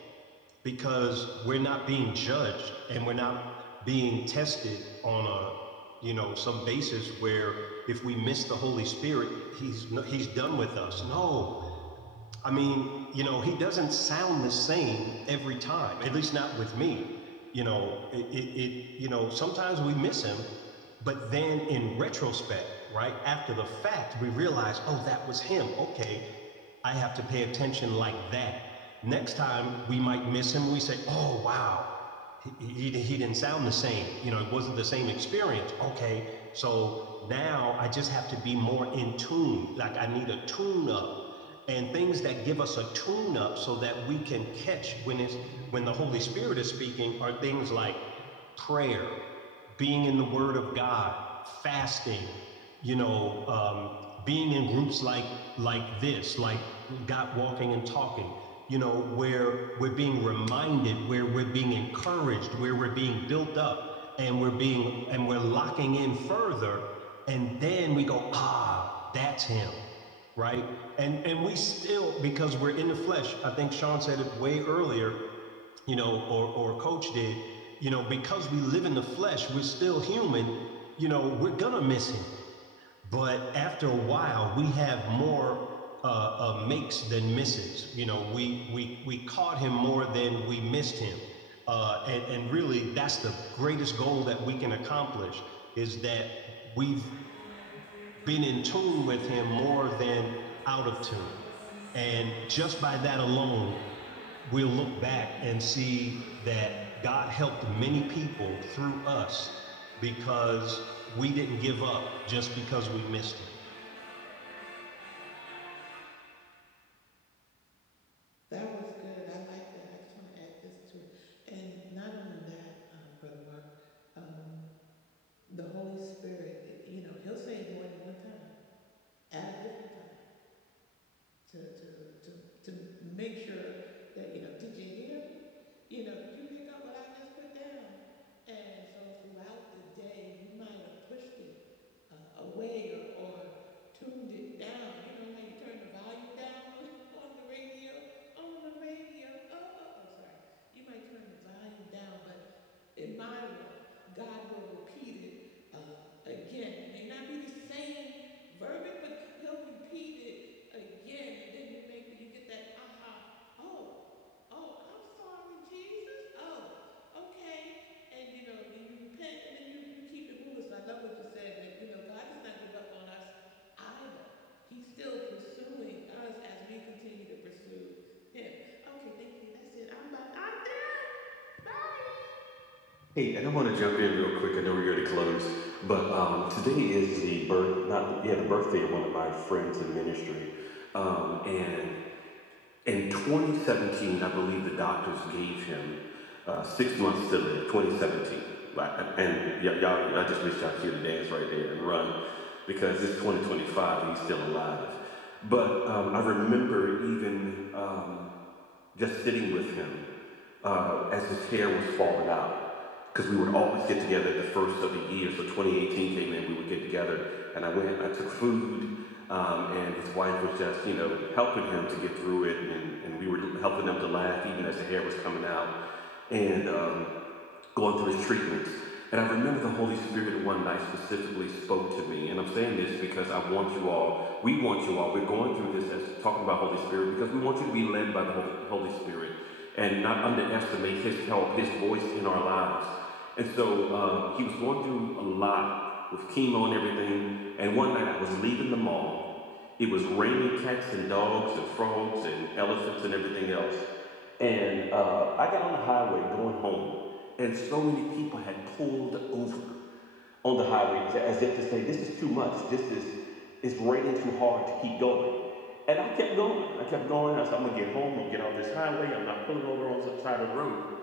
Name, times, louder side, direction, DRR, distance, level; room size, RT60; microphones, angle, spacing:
voice 1, 0.6-3.4 3.8-5.5 6.0-7.5 7.9-11.7 12.4-12.9 13.1-17.0 17.5-18.7 19.0-20.5 21.0-26.3 26.8-28.6 29.0-31.9 32.6-36.2 36.5-36.9 37.2-41.1 41.7-48.0 48.6-49.2 49.8-51.2 51.5-52.3 52.8-53.9 54.3-55.2 55.6-56.6 56.9-58.3 58.7-63.8 64.2-66.8 67.3-69.7 70.4-70.6 71.0-75.1 75.9-77.4 77.8-80.5 81.0-82.3 83.1-85.6 86.0-91.2 91.7-95.4 95.8-96.3 96.7-97.1 98.3-100.3 100.6-101.3 101.9-103.8 104.4-106.2 106.4-106.7 107.0-109.5 110.0-110.8 111.1-112.0 112.3-113.5, right 5 dB, 75° right, 7 dB, 0.4 m, -30 dB
sound 1, 96.9-116.0, equal, 30° right, 1.2 m, -47 dB
voice 2, 118.5-123.9 124.1-124.7 125.5-128.5 129.3-130.2 131.5-135.4 135.9-138.0 138.5-141.5 142.1-143.5 143.9-148.0 148.3-150.4 150.7-152.4 153.0-153.7 154.1-158.2 158.5-160.3 160.7-163.2 163.6-164.0 164.5-166.8 167.1-167.7 168.1-173.3 173.8-174.3 174.7-177.9 178.3-181.2 181.6-182.4, left 2 dB, 80° left, -1 dB, 0.9 m, -45 dB
voice 3, 183.2-192.0 192.9-198.4 198.7-208.3 208.9-210.1 210.6-212.8 213.1-227.1 227.8-245.7 246.1-249.2 249.8-253.8 254.4-256.9 257.4-259.8 260.4-263.3 263.6-265.3 265.9-270.8, left 1 dB, 15° left, 0 dB, 0.5 m, -30 dB
7.8 x 3.6 x 4.5 m, 2.4 s
head